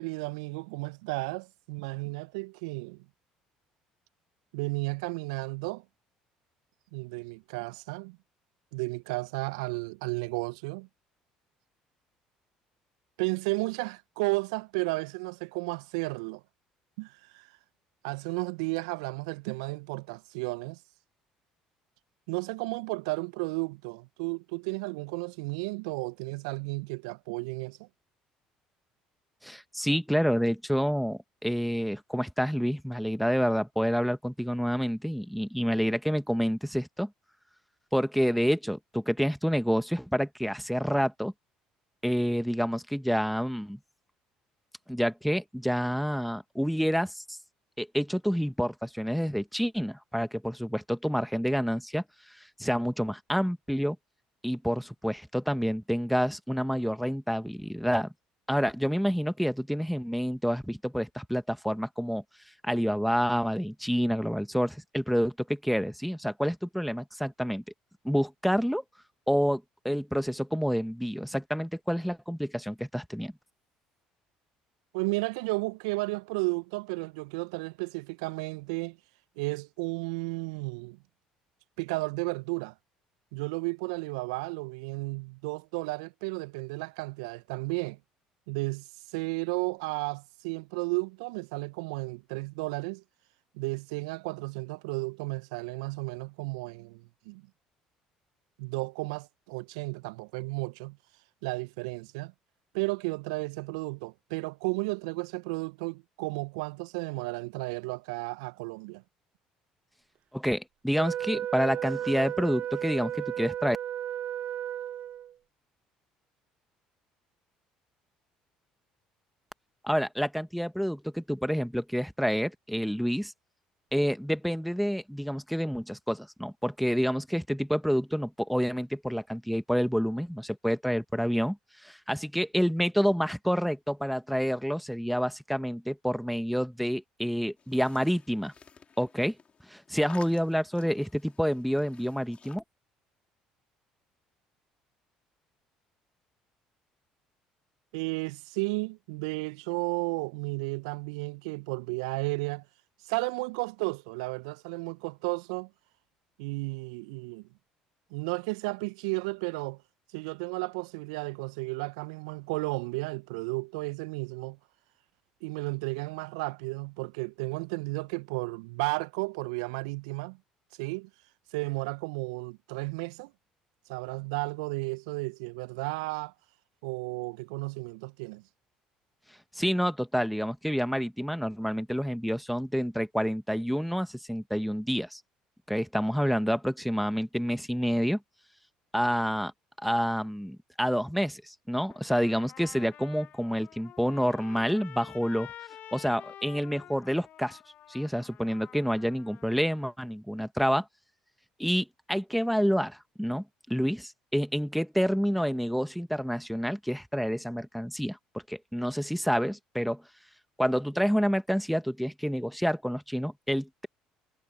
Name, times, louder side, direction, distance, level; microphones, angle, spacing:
voice 1, 0.0-3.0 4.5-5.8 6.9-8.2 8.7-10.9 13.2-16.4 17.0-17.5 18.0-20.8 22.3-27.9 74.9-79.0 79.4-81.0 81.8-82.7 83.3-88.0 88.5-93.0 93.5-97.4 98.6-101.0 101.4-102.3 102.7-109.0 147.9-152.6 153.0-155.7 156.4-157.4 158.1-159.8 160.1-164.6 165.4-170.4 170.8-171.1 171.5-173.3 173.9-176.3 176.8-178.4, right 27 dB, 70° right, 1.1 m, -33 dB
voice 2, 29.4-37.1 37.9-41.3 42.0-43.8 44.9-47.4 47.8-52.0 52.6-54.0 54.4-58.1 58.5-62.2 62.6-67.6 68.0-68.8 69.3-73.3 110.3-113.8 119.8-123.3 123.9-131.6 131.8-138.5 139.0-139.4 139.7-142.6 179.6-185.2 185.7-188.2 188.9-189.5 189.8-195.5 195.9-197.6 197.9-200.9 201.6-208.2 208.5-210.0 210.6-213.9, equal, ahead, 1.9 m, -28 dB
Wind instrument woodwind instrument, 110.9-115.3, right 11 dB, 50° right, 1.4 m, -34 dB
sound 1, 137.6-142.6, left 6 dB, 35° left, 4.7 m, -54 dB
Trumpet, 191.9-199.9, left 11 dB, 50° left, 2.6 m, -49 dB
figure-of-eight pair, 55°, 3 cm